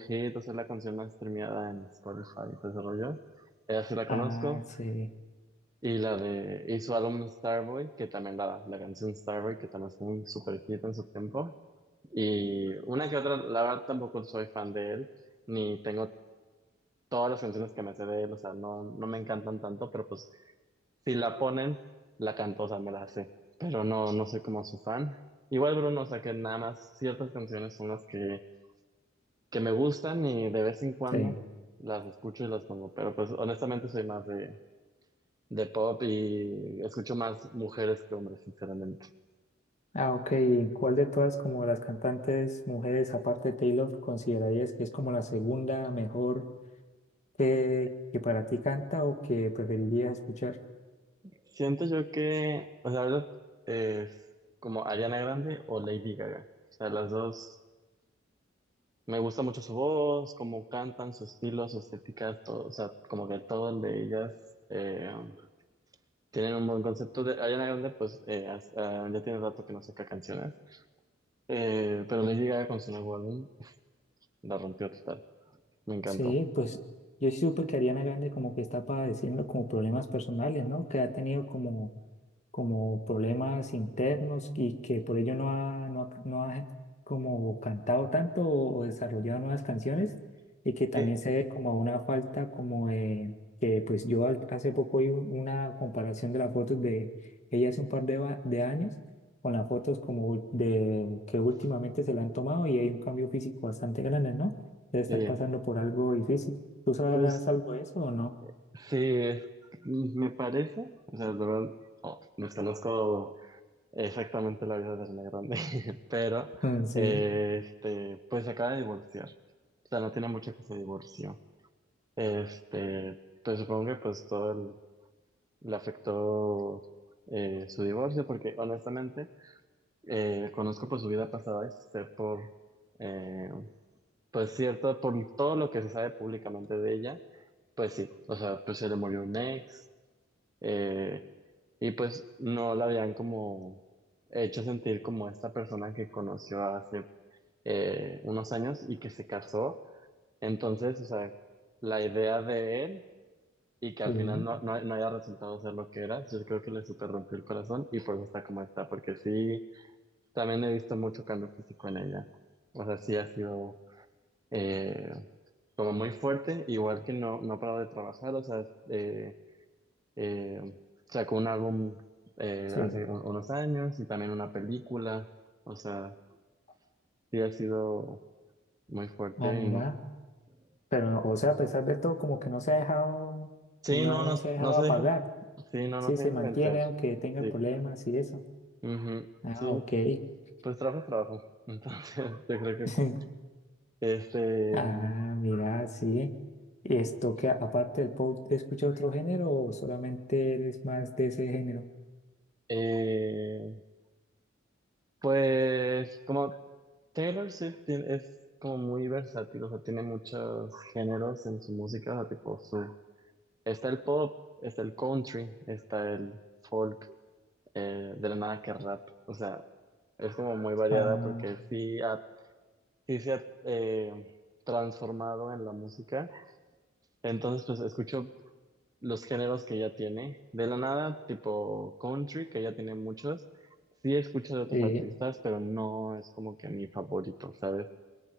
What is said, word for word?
Hit, o sea, la canción más streameada en Spotify y todo ese rollo. Ella sí la Ah, conozco. sí. Y la de, y su álbum Starboy, que también la, la canción Starboy, que también fue un super hit en su tiempo. Y una que otra, la verdad tampoco soy fan de él, ni tengo todas las canciones que me sé de él, o sea, no, no me encantan tanto, pero pues si la ponen, la canto, o sea, me la sé, pero no, no soy como su fan. Igual Bruno, o sea, que nada más ciertas canciones son las que, que me gustan y de vez en cuando Sí. las escucho y las pongo, pero pues honestamente soy más de, de pop y escucho más mujeres que hombres, sinceramente. Ah, ok. ¿Y cuál de todas como las cantantes mujeres, aparte de Taylor, considerarías que es como la segunda mejor que, que para ti canta o que preferirías escuchar? Siento yo que, o sea, la verdad, es como Ariana Grande o Lady Gaga. O sea, las dos, me gusta mucho su voz, cómo cantan, su estilo, su estética, todo, o sea, como que todo el de ellas eh, tienen un buen concepto. De Ariana Grande, pues eh, as- ah, ya tiene rato que no saca canciones, eh, pero Lady Gaga con su nuevo álbum uf, la rompió total. Me Sí, encantó. pues yo sí supe que Ariana Grande como que está padeciendo como problemas personales, ¿no? Que ha tenido como, como problemas internos y que por ello no ha, no ha, no ha como cantado tanto o desarrollado nuevas canciones y que también se ve como una falta como de, que pues yo al- hace poco vi una comparación de las fotos de ella hace un par de, va- de años con las fotos como de que últimamente se le han tomado y hay un cambio físico bastante grande, ¿no? Debe estar Sí, pasando por algo difícil. ¿Tú sabes pues algo de eso o no? sí, es- me parece, o sea, de verdad, no, desconozco exactamente la vida de Ariana Grande, pero Mm, sí, eh, este, pues se acaba de divorciar. O sea, no tiene mucho que se divorció. Este, pues supongo que pues todo el- le afectó eh, su divorcio, porque honestamente eh, conozco pues su vida pasada y sé por eh, pues cierto, por todo lo que se sabe públicamente de ella, pues sí, o sea, pues se le murió un ex, eh, y pues no la habían como hecho sentir como esta persona que conoció hace eh, unos años y que se casó. Entonces, o sea, la idea de él y que al final no, sí. no, no haya resultado ser lo que era, yo creo que le super rompió el corazón y por eso está como está, porque sí, también he visto mucho cambio físico en ella. O sea, sí ha sido eh, como muy fuerte, igual que no, no ha parado de trabajar, o sea, eh, eh, sacó un álbum eh, hace un- Sí. unos años y también una película, o sea, sí ha sido muy Ah, fuerte. Y... mira. Pero, o sea, a pesar de todo, como que no se ha dejado, Sí, no, no, no se ha no dejado se deja, apagar. sí, no, no Sí, se se deja mantiene vencer, aunque tenga sí. problemas y eso. Ujú, Ah, ok. sí, pues trabajo es trabajo, entonces yo creo que sí. Este, Ah, mira, sí. ¿Esto que aparte del pop, escucha otro género o solamente eres más de ese género? eh, pues como Taylor Swift tiene- es como muy versátil, o sea, tiene muchos géneros en su música, o sea, tipo su, está el pop, está el country, está el folk, eh, de la nada que rap, o sea, es como muy variada porque Ah, sí, ha- sí se ha eh, transformado en la música. Entonces, pues escucho los géneros que ella tiene. De la nada, tipo country, que ella tiene muchos. Sí escucho de otros sí. artistas, pero no es como que mi favorito, ¿sabes?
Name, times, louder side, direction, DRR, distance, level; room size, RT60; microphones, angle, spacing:
voice 1, 0.0-3.2 3.7-4.6 5.8-11.5 12.1-15.1 15.5-16.1 17.1-20.3 21.1-21.8 22.2-23.3 23.6-25.2 25.5-28.4 29.5-31.3 31.8-34.5 35.5-39.1 51.5-53.3 53.7-54.2 54.6-56.5 56.8-57.6 59.1-64.3 64.7-65.5 66.3-70.8 71.5-73.7 74.4-75.2 75.9-76.4 90.9-91.1 105.1-105.3 107.1-107.4 108.7-109.5 109.8-111.8 112.0-113.6 113.9-116.7 116.9-119.3 119.9-121.4 122.2-123.2 123.4-124.8 125.6-126.8 127.3-129.6 130.0-132.5 133.0-133.7 134.3-137.2 137.8-139.8 140.6-141.2 141.8-143.7 144.3-147.1 147.7-149.8 150.4-151.3 151.8-153.0 153.8-159.9 160.3-161.5 161.8-162.3 162.7-164.1 164.5-165.3 165.8-169.3 170.2-170.8 171.1-172.0 172.4-175.3 175.7-176.2 177.3-178.2 178.9-179.8 183.8-185.1 185.7-186.8 187.4-187.5 188.8-189.3 189.6-189.8 190.6-192.9 194.0-195.1 202.7-203.8 205.2-206.6 207.1-208.3 208.6-212.9 213.7-216.4 216.7-217.0 217.7-219.7 220.2-222.2 223.1-224.3 224.7-226.5 227.2-228.3 229.0-233.4 234.0-237.9, right 1 dB, 20° right, 10 dB, 0.8 m, -33 dB
voice 2, 4.1-5.1 31.1-31.4 39.9-46.4 47.4-50.6 76.2-76.8 77.2-81.9 82.5-86.7 87.1-90.1 90.6-93.3 93.6-97.1 97.5-98.9 99.4-104.5 104.9-106.6 106.9-108.3 116.6-117.2 154.0-154.4 172.7-173.0 179.4-180.0 180.9-183.5 183.9-185.2 186.1-188.4 189.4-190.2 192.8-193.2 194.7-196.3 196.8-201.8 220.9-221.4 234.7-235.0, left 1 dB, 35° left, 8 dB, 1.8 m, -30 dB
25.0 x 23.0 x 9.8 m, 1.2 s
head